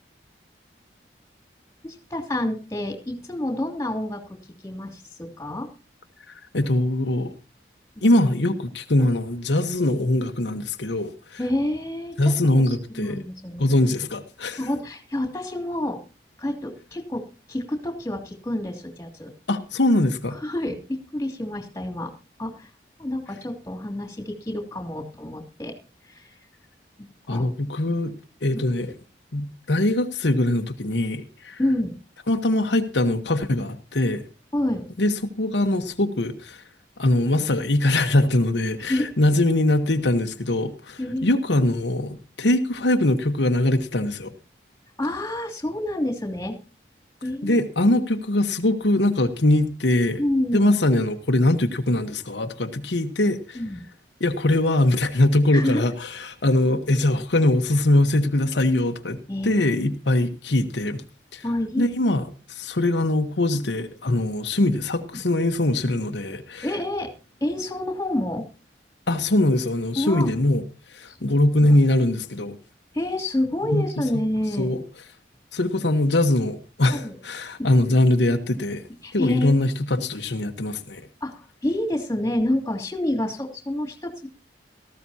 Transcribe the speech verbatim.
藤田さんっていつもどんな音楽聴きますか？えっと、今よく聞くのはあのジャズの音楽なんですけど、えー、ジャジャズの音楽っズも好きなんてごですね。存知ですか？おいや、私も、かえっと、結構聴くときは聴くんです、ジャズ。あ、そうなんですか。はい、びっくりしました、今。あ、なんかちょっとお話できるかもと思って。あの、あ、僕、えっとね、大学生ぐらいの時に、うん、たまたま入ったあのカフェがあって、はい。で、そこがあの、すごく、あの、マスターがいい方だったので、馴染みになっていたんですけど、えー、よくあの、テイクファイブの曲が流れてたんですよ。ああ、そうなんですね。えー、で、あの曲がすごくなんか気に入って、で、うん、まさにあの、これなんていう曲なんですかとかって聞いて、うん。いや、これは、みたいなところから、あの、え、じゃあ他にもおすすめ教えてくださいよとか言っえて、いっー、ぱい聞いて、あ、いで、い。今、それがあの、講じて、あの、趣味でサックスの演奏もしてるので、ええ、演奏の方も。あ、そうなんですよ。あの、趣味でわあ、もうご、ろくねんになるんですけど、えー、すごいですずっとサックスね。を、それこそあの、ジャズの はい。あの、ジャンルでやってて、結構いろんなえー、人たちと一緒にやってますね。あ、いいですね。なんか趣味がそ、その一つ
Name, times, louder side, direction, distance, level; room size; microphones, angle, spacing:
voice 1, 1.8-4.2 4.6-5.7 8.0-8.1 9.0-9.1 11.4-12.3 12.6-13.8 14.6-16.0 16.4-19.3 20.3-22.1 22.4-22.7 23.0-25.7 26.0-26.4 27.3-27.5 28.5-28.6 31.6-31.9 34.5-34.8 38.8-39.1 41.0-41.3 45.0-46.5 47.2-47.6 50.2-50.7 53.5-53.8 55.5-55.8 59.3-59.6 61.4-61.9 65.1-65.2 66.6-67.1 67.4-68.5 70.0-70.3 71.1-71.3 71.6-71.7 72.9-74.7 76.9-77.2 77.6-77.7 79.0-79.7 81.2-84.3, left 1 dB, 15° left, 2.8 m, -28 dB
voice 2, 6.3-7.3 8.0-11.4 12.2-13.2 13.6-14.6 19.5-20.4 27.3-28.1 28.4-28.9 29.3-31.6 32.3-34.2 35.0-36.6 37.0-44.3 47.4-50.2 50.5-53.6 54.2-59.2 59.4-61.0 61.3-61.4 61.8-66.7 69.1-70.6 70.9-72.6 73.7-73.8 74.6-74.8 75.5-78.9 79.1-81.1, left 1 dB, 80° left, 1.2 m, -22 dB
18.5 x 14.5 x 2.8 m
head